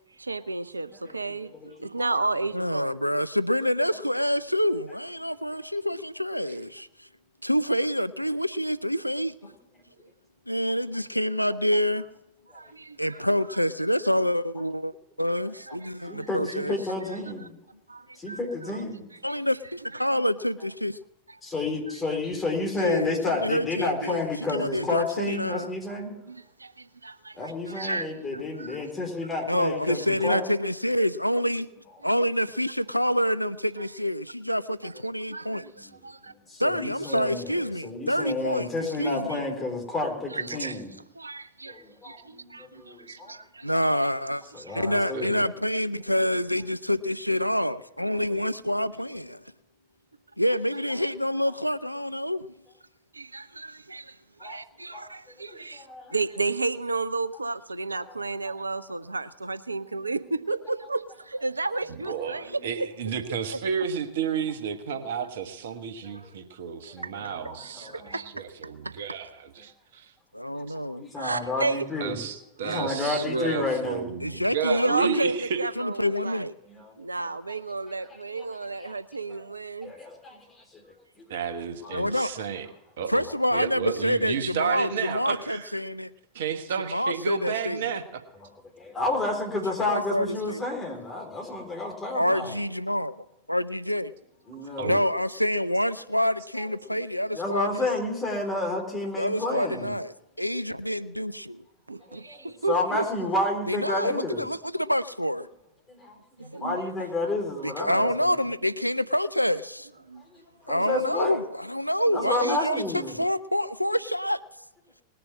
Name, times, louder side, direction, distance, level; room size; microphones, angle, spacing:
voice 1, 0.2-3.0 10.0-10.1 12.5-13.2 13.5-13.6 15.7-16.3 17.9-18.4 18.7-18.8 19.3-19.4 19.9-20.0 21.3-21.4 26.3-28.1 28.6-28.8 33.8-33.9 34.8-34.9 35.3-35.7 36.0-36.3 38.1-38.2 38.5-38.6 40.3-40.8 41.2-44.1 44.5-44.8 50.7-51.1 53.1-62.9 63.5-63.6 67.0-67.3 67.6-68.4 68.8-69.2 71.2-71.9 72.6-72.8 74.7-76.5 77.0-79.9 101.9-103.3 106.4-107.1 110.0-110.2 111.0-111.1 112.1-112.3, right 3 dB, 80° right, 0.5 m, -33 dB
voice 2, 0.9-2.2 9.4-9.5 12.5-12.6 13.2-13.3 16.0-17.5 18.1-19.1 21.4-26.2 27.3-30.5 35.7-40.9 41.7-43.3 44.5-45.5 48.0-48.2 54.4-54.6 54.9-56.2 57.9-58.2 58.4-58.6 62.4-62.6 66.0-66.2 66.9-68.2 70.5-72.2 72.6-74.1 76.7-77.6 78.1-78.5 78.8-78.9 79.3-79.4 79.8-81.3 81.8-82.0 85.1-85.2 88.4-88.5 88.8-92.6 94.5-95.0 96.6-97.0 97.3-100.0 102.0-104.5 105.9-108.4 110.2-111.4 112.1-113.2, left 2 dB, 15° left, 4.1 m, -31 dB
voice 3, 2.5-7.1 7.4-9.4 10.5-12.0 13.0-16.8 19.2-21.0 22.8-24.2 24.5-25.7 29.5-31.7 32.0-35.6 36.6-38.7 39.0-39.4 43.6-44.4 44.7-49.4 50.4-52.5 70.3-71.0 72.7-73.6 74.2-75.3 75.8-76.5 81.9-82.5 83.1-86.1 86.8-87.8 89.8-90.6 92.1-93.2 93.5-94.1 94.8-97.8 99.2-101.6 103.7-105.5 107.6-109.9 110.7-112.8 113.1-114.4, equal, 90° left, 0.4 m, -27 dB
voice 4, 62.1-69.3 69.6-70.0 72.0-75.6 81.3-82.7 83.0-83.2 83.5-85.7 86.3-88.2 94.8-95.0, right 7 dB, 60° right, 1.3 m, -32 dB
19.5 x 6.8 x 7.5 m
figure-of-eight pair, 90°, 0 cm